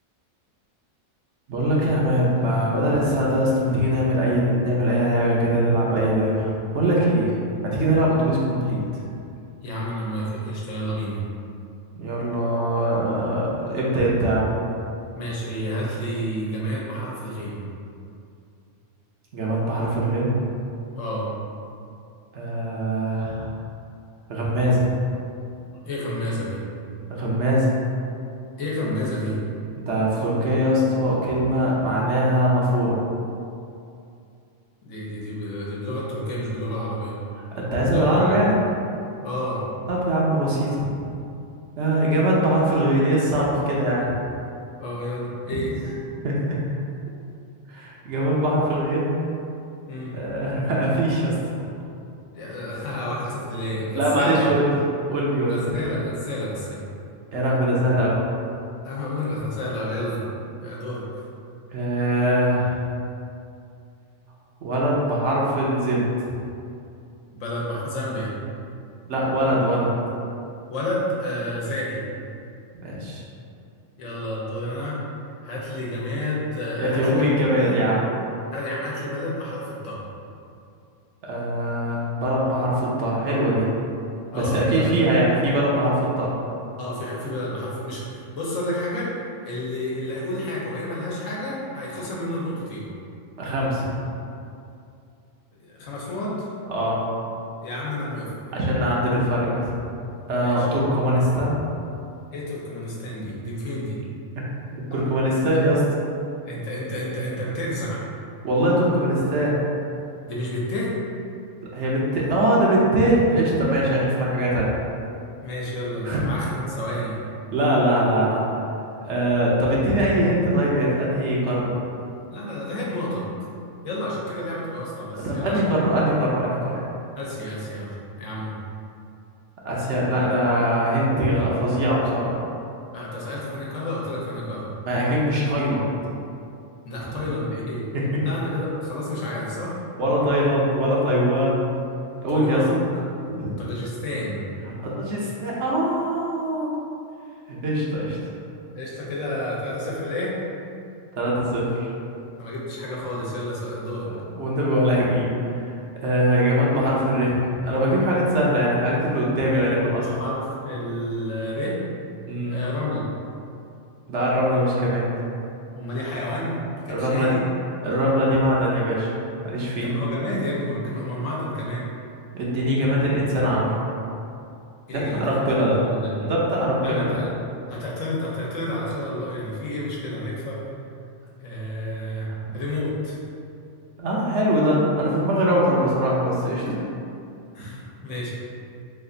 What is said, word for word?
بقول لك يا عماد، ما بدل الزهق ده يا اسطى، ما تيجي نعمل اي نعمل اي حاجه كده، نلعب اي لعبه. بقول لك ايه، ما تيجي نلعب اتوبيس كومبليت؟ يا عم انا موافق قشطة، يلا بينا. يلا. ابدا انت يا عم. ماشي، هات لي جماد بحرف الغين. جماد بحرف الغين. اه. آه... غمازه. ايه غمازة دي؟ غمازه. ايه غمازة دي؟ ده في تركيا يا اسطى، كلمه معناها نافوره. دي دي دي, بال- دي باللغة التركية مش باللغة العربية. انت عايزها بالعربي يعني؟ اه. طب يا عم بسيطه. آه... جماد بحرف الغين، ايه الصعب في كده يعني؟ اه يلا ايه؟ جماد بحرف الغين. مم. آه... مفيش يا اسطى. او انا حسيت ليه لا غسالة معلش، قول لي. قول لي قول لي. غسالة غسالة غسالة. يا لهوي ده سهل أوي. انا بقول لك غسالة، يلا يا دورك. آه... ولد بحرف الزد. بلد بحر زامبيا. لا، ولد ولد. ولد آه زكي. ماشي. يلا دور انا. هات لي جماد، يا آه، هات تخوي لي الجماد يا عم. هات يا عم، هات لي بلد بحرف الطه. آه... بلد بحرف الطاء، حلوة دي. بس اه أكيد فيها، يعني في بلد بحرف الطاء. اه في في بلد بحرف مش. بص اقول لك حاجه. اللي اللي هيقول حاجه وهي ملهاش حاجه هيتخصم منه النقطتين. خمسة. خمس نقط. اه. يا عم انا موافق. عشان نعدل الفرق بس. آه... ماشي. تركمانستان. ايه تركمانستان دي؟ دي فين دي؟ تركمانستان يا اسطى. انت انت انت انت بتجزع. والله تركمانستان. دي مش بته. هي بنت اه ده بنت قشطة، ماشي هشوف لك حاجة تانية. ماشي يلا، انت معاك خمس ثواني. لا لا لا لا. آه... طب اديني أي هنت، طيب هي في أنهي قارة؟ لا لا لا، ده هي بنقط. يلا عشان كده اللعبه تبقى اسرع، بس طب يلا أنهي عشان. قارة أنهي قارة أنهي قارة؟ اسيا اسيا يلا يا عم. آسيا؟ لا ده هنت فظيعة بصراحة. انت سالت في انهي قاره، قلت لك في انهي قاره. ما أكيد مش تايلاند. لا تايلاند ايه؟ لا انا كده خلاص مش عارف صح. ولا تايلاند ولا تايوان. قول يا اسطى. تايوان. طاجيكستان. طاجيكستان، آه. قشطة قشطة. قشطة كده تلاتة صفر ليه؟ تلاتة صفر. أنا ما جبتش حاجة خالص، يلا سؤال دورك. والنبي ولا هجيب. آه جماد بحرف الر. أنا بجيب حاجات سهلة، يعني الحاجات اللي قدامي غالبا أصلا. بحرف ال ر. مم. آه، رملة. لا الرملة مش جماد. أمال إيه؟ حيوان أكيد الرملة دي. حيوان. الرملة دي معدن يا باشا. ماليش طب فيه. ما هو جماد يا ابني، ما الجم- ما المعدن جماد. اديني جماد الإنسان عمله. إيه ده جماد بتاع ربنا الإنسان ده. عمله ده؟ ده بتاع يا عم ربنا. أنت هتعترض هتعترض على خلق الله يعني، في إيه مش كده ما ينفع. آه... ريموت. اه حلو ده، انا في دماغي راوتر بصراحة، بس قشطة. ماشي.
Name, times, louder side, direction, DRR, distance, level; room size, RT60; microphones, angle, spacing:
voice 1, 1.5-7.3 7.6-8.8 11.9-14.5 19.3-20.4 22.3-23.5 24.3-24.9 27.1-27.7 29.8-33.0 37.5-38.6 39.9-40.8 41.8-44.1 46.2-46.6 47.7-49.1 50.1-51.4 53.9-54.7 55.1-55.6 57.3-58.2 61.7-62.8 64.6-66.1 69.1-69.9 72.7-73.2 76.8-78.0 81.3-83.7 84.3-86.3 93.4-93.9 96.7-97.0 98.5-99.7 100.3-101.6 104.9-105.8 108.4-109.6 111.7-114.7 116.0-116.2 117.5-118.4 119.1-121.7 125.2-126.8 129.6-132.4 134.9-135.9 137.1-137.2 137.9-138.0 140.0-141.6 142.2-142.6 143.2-143.6 144.8-146.7 147.5-148.2 151.2-151.9 154.3-155.7 156.0-160.0 162.3-162.6 164.1-165.0 166.9-167.3 167.8-169.1 169.4-169.9 172.3-173.8 174.9-175.8 176.2-177.2 182.5-182.6 184.0-186.6, equal, 65° right, -5 dB, 0.9 m, -22 dB
voice 2, 9.6-11.2 15.1-17.6 20.9-21.3 25.6-26.6 28.6-29.4 34.8-37.1 37.9-38.4 39.2-39.6 44.8-45.7 49.9-50.1 52.3-54.6 55.4-56.9 58.8-61.0 67.3-68.3 70.7-72.0 74.0-75.0 75.4-77.8 78.5-80.0 84.3-84.9 86.8-89.1 89.4-92.9 95.6-96.5 97.6-98.5 100.4-100.7 102.3-104.0 105.5-105.6 106.4-108.0 110.3-110.9 115.4-117.2 122.3-123.2 123.8-125.9 127.2-127.9 128.2-128.6 132.9-134.7 136.8-137.8 138.2-139.8 142.3-143.0 143.6-144.4 148.7-150.3 152.4-154.1 159.3-161.8 162.5-163.1 165.7-167.4 169.8-171.8 174.9-176.2 176.8-177.3 177.7-180.6 181.4-182.3 182.5-183.2 186.6-186.7 187.5-188.3, left 1 dB, 75° left, -5 dB, 1.1 m, -30 dB
3.2 x 2.4 x 3.7 m, 2.5 s
omnidirectional pair, 1.3 m